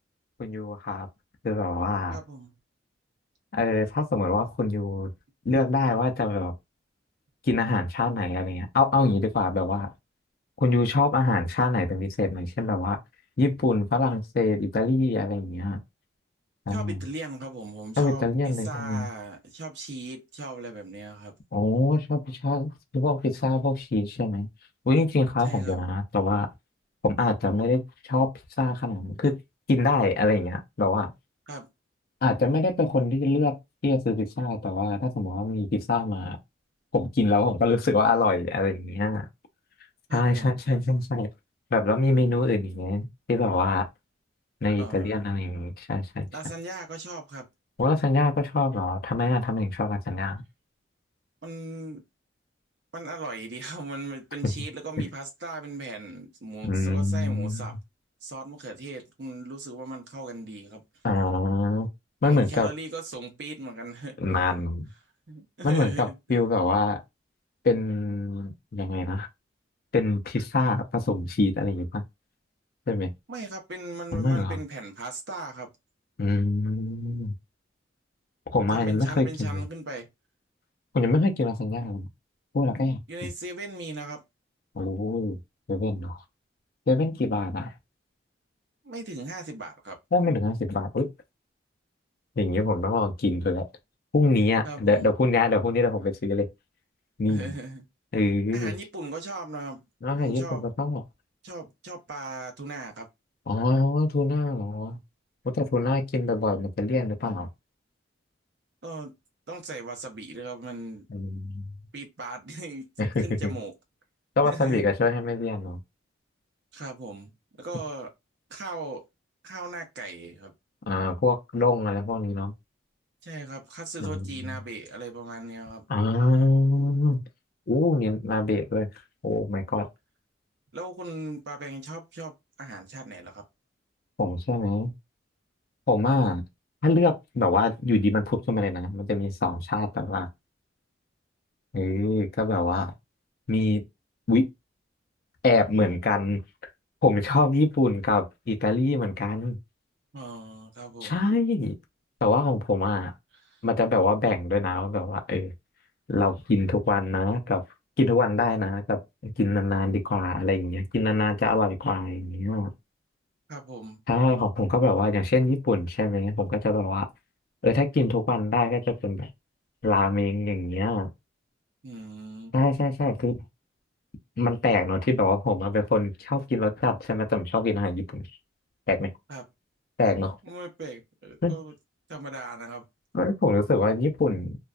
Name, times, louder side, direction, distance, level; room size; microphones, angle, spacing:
voice 1, 0.4-1.1 1.4-2.2 3.5-5.1 5.5-6.5 7.5-9.9 10.6-13.0 13.4-15.8 16.7-17.0 18.0-19.1 21.5-24.5 24.9-26.5 27.0-27.8 28.1-29.4 29.7-31.1 32.2-33.6 33.8-36.4 36.9-39.2 40.1-41.3 41.7-43.9 44.6-46.3 47.8-50.4 55.0-55.1 56.6-57.6 61.0-61.9 62.2-62.7 64.2-64.8 65.6-67.0 67.6-69.3 69.9-72.0 72.9-73.1 74.1-74.6 76.2-77.3 78.5-79.6 80.9-82.1 82.5-83.0 84.8-85.4 85.7-86.2 86.9-87.7 90.1-91.1 92.4-93.7 94.1-96.5 97.2-97.5 98.1-98.7 100.0-101.0 103.5-105.0 105.4-107.5 111.1-111.7 113.0-113.5 114.4-115.8 120.9-122.5 124.0-124.3 125.9-127.2 127.7-128.9 129.2-129.9 134.2-134.9 135.9-136.4 136.8-140.3 141.7-142.9 143.5-143.8 144.3-144.5 145.4-146.4 147.0-149.6 151.0-151.7 152.2-153.1 153.6-155.5 156.1-157.6 158.0-162.7 164.1-167.1 167.6-169.3 169.8-171.1 172.5-173.4 174.4-178.2 178.9-179.1 180.0-180.4 181.4-181.6 183.1-184.6, left 3 dB, 50° left, 0.4 m, -24 dB
voice 2, 2.1-2.5 16.7-21.3 25.4-25.9 31.5-31.7 40.1-40.6 44.8-45.3 46.3-47.5 51.4-52.0 52.9-57.8 58.2-60.8 62.2-64.2 65.3-66.4 73.3-75.7 78.7-80.1 83.1-84.2 88.8-90.0 94.6-95.1 97.3-97.9 98.5-99.8 100.2-100.7 101.4-103.1 108.8-109.2 109.5-111.1 111.9-113.7 114.4-114.9 116.7-118.1 118.5-119.1 119.4-120.5 123.2-125.8 130.7-133.4 150.1-151.2 153.4-153.6 163.5-164.0 171.8-172.5 179.3-179.4 180.4-181.7 182.1-182.8, right 2 dB, 65° right, 0.7 m, -38 dB
2.5 x 2.2 x 2.3 m
head